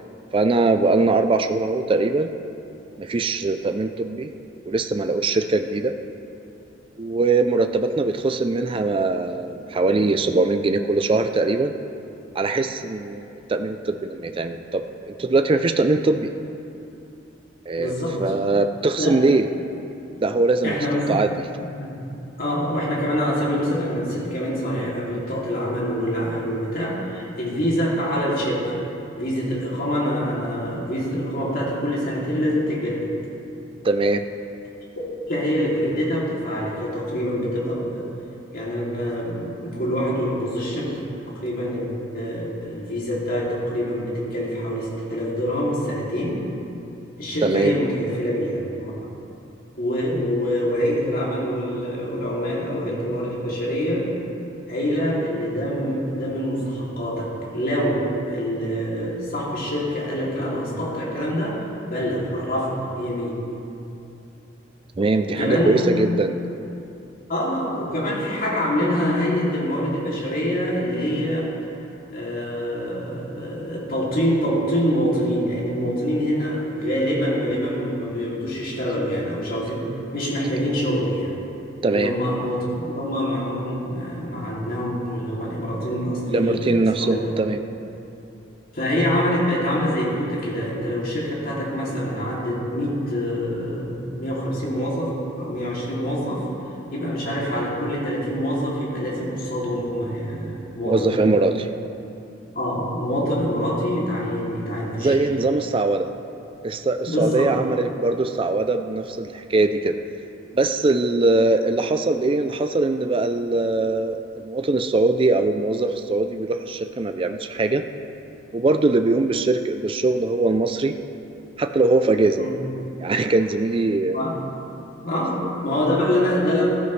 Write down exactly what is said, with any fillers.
فانا بقالنا اربع شهور اهو تقريبا مفيش تامين طبي ولسه ما لقوش شركه جديده، ومرتباتنا بيتخصم منها حوالي سبعمية جنيه كل شهر تقريبا على حس ان التامين الطبي لما يتعمل. طب انتوا دلوقتي مفيش تامين طبي، آه، بالظبط. فبتخصم ليه؟ لا هو لازم يستقطع عادي. اه، واحنا كمان على سبيل المثال احنا نسيت كمان صحيح بطاقة العمل وال- والبتاع، الفيزا على الشركة. فيزا الإقامة أنا أنا فيزا الإقامة بتاعتي كل سنتين لازم تتجدد. تمام. لا، هي اللي بتجددها وتدفع عليك. هي تقريبا بتبقى ب- يعني ب- كل واحد وله بوزيشن. تقريبا ال- الفيزا بتاعت تقريبا بتتكلف حوالي ستة آلاف درهم السنتين. الشركة هي تمام. المتكفلة بيها طبعا. و- و- وهيئة العمل وال- والعمال أو هيئة الموارد البشرية قايلة إن ده من ده من مستحقاتك. لو ال- صاحب الشركة قال لك لا أنا هستقطع الكلام ده، بلغ عرفنا مية مية. تمام دي حاجه وكمان كويسه جدا. اه وكمان في حاجة عاملينها هيئة الموارد البشرية، اللي هي آه، التوطين توطين المواطنين. لأن المواطنين هنا غالبا غالبا ما بيرضوش يشتغلوا يعني، أو مش عاوزين، مش محتاجين شغل يعني. اللي تمام. هم مواطنين اللي هم معاهم آه، مع ابنائهم اللي هم الإماراتيين الأصليين الاماراتيين نفسهم الأصفر. تمام. فهي عملت بقت عامله زي كوتا كده. انت لو الشركه بتاعتك مثلا عدت مية آه، مية وخمسين موظف او مية وعشرين موظف، يبقى مش عارف على كل تلاتين موظف يبقى لازم قصادهم آه، موظف مواطن اماراتي. اه مواطن اماراتي يتعين يتعين في زي الشركه. نظام السعودة. الس- السعودية بالظبط. عملت برضو السعودة بنفس الحكاية دي كده. بس ال- اللي حصل ايه؟ اللي حصل ان بقى ال- المواطن السعودي او الموظف السعودي بيروح الشركة ما بيعملش حاجة، وبرضو اللي بيقوم بالشركة بالشغل هو المصري حتى لو هو في اجازة. مم. يعني كان زميلي. اه آه، ما هو ده بقى اللي انا ده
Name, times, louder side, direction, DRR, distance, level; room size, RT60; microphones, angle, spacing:
voice 1, 0.3-2.3 3.0-4.3 4.7-5.9 7.0-11.7 12.3-16.3 17.7-19.5 20.2-21.5 33.8-34.2 47.4-47.8 65.0-66.4 81.8-82.2 86.3-87.6 100.8-101.7 105.0-106.1 106.6-109.9 110.5-114.2 114.4-117.8 118.5-120.9 121.6-122.4 123.0-124.3 125.4-125.5, right 3 dB, 30° right, 7 dB, 0.4 m, -21 dB
voice 2, 17.8-18.2 19.0-19.2 20.6-21.2 21.8-21.9 22.4-28.8 29.1-33.1 35.0-38.1 38.5-46.4 47.2-49.1 49.8-54.1 54.7-61.6 61.9-63.4 65.3-65.9 67.3-71.5 72.1-79.9 80.1-81.3 81.9-87.3 88.7-96.5 96.9-101.4 102.5-105.2 107.0-107.5 122.4-122.5 124.1-124.4 125.0-126.7, equal, 50° left, -5 dB, 2.7 m, -25 dB
15.0 x 12.5 x 3.2 m, 2.7 s
head